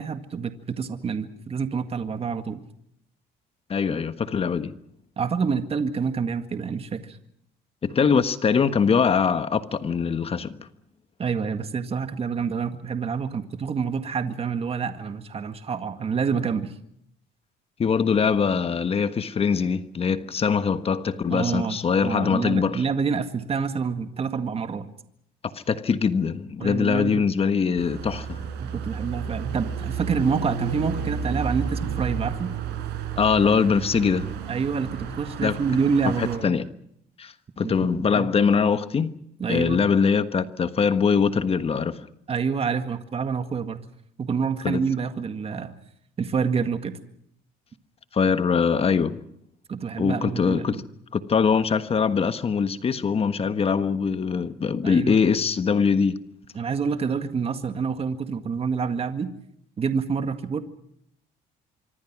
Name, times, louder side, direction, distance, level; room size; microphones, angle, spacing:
voice 1, 0.0-2.6 5.2-7.2 11.2-16.8 21.3-24.9 26.6-27.2 28.6-32.5 34.5-36.5 37.6-38.3 39.4-39.9 42.3-43.8 44.2-45.7 46.2-46.9 49.7-50.8 54.8-55.2 56.5-59.3 59.8-60.6, right 5 dB, 35° right, 1.9 m, -27 dB
voice 2, 3.7-4.7 7.8-10.5 17.8-22.8 25.5-28.5 33.2-34.3 35.4-35.5 36.2-36.6 37.2-39.1 39.5-42.0 44.6-44.8 48.1-49.2 50.0-50.8 51.1-56.2, left 6 dB, 35° left, 1.4 m, -22 dB
sound 1, 27.8-36.4, right 6 dB, 90° right, 4.8 m, -32 dB
25.5 x 24.5 x 6.2 m
cardioid pair, 110°, 17 cm